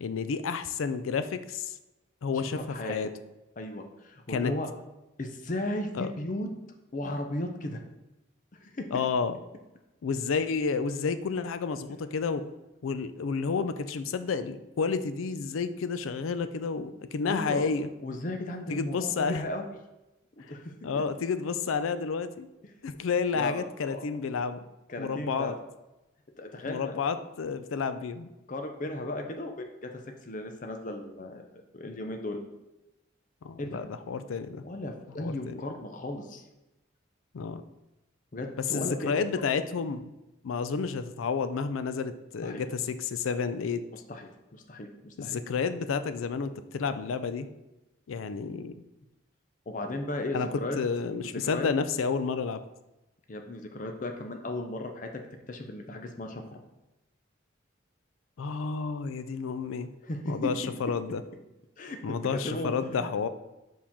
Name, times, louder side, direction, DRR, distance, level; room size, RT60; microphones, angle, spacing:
voice 1, 0.0-1.7 2.2-3.1 4.3-4.5 5.9-6.1 8.9-9.4 10.0-12.4 12.8-17.9 18.7-19.5 20.8-22.5 22.8-24.6 25.0-25.5 26.7-28.3 33.4-34.6 35.2-35.6 37.3-37.6 38.7-40.1 40.4-43.8 45.2-47.5 48.1-48.7 50.3-50.5 50.8-52.6 58.4-59.9 60.2-61.2 62.0-63.3, left 5 dB, 85° left, 12 dB, 0.4 m, -30 dB
voice 2, 2.3-3.0 3.6-4.7 5.2-6.5 6.9-7.8 8.5-8.8 17.3-17.7 18.0-19.6 20.4-20.7 23.3-24.1 24.9-25.6 26.4-27.0 28.5-29.9 30.2-32.4 33.6-33.7 34.6-36.4 38.3-39.3 42.4-42.6 43.9-45.4 49.7-50.8 51.3-51.7 53.3-55.2 55.5-56.6 60.0-60.7 61.8-63.1, left 1 dB, 40° left, 5 dB, 0.6 m, -36 dB
5.6 x 4.8 x 3.6 m, 0.97 s
head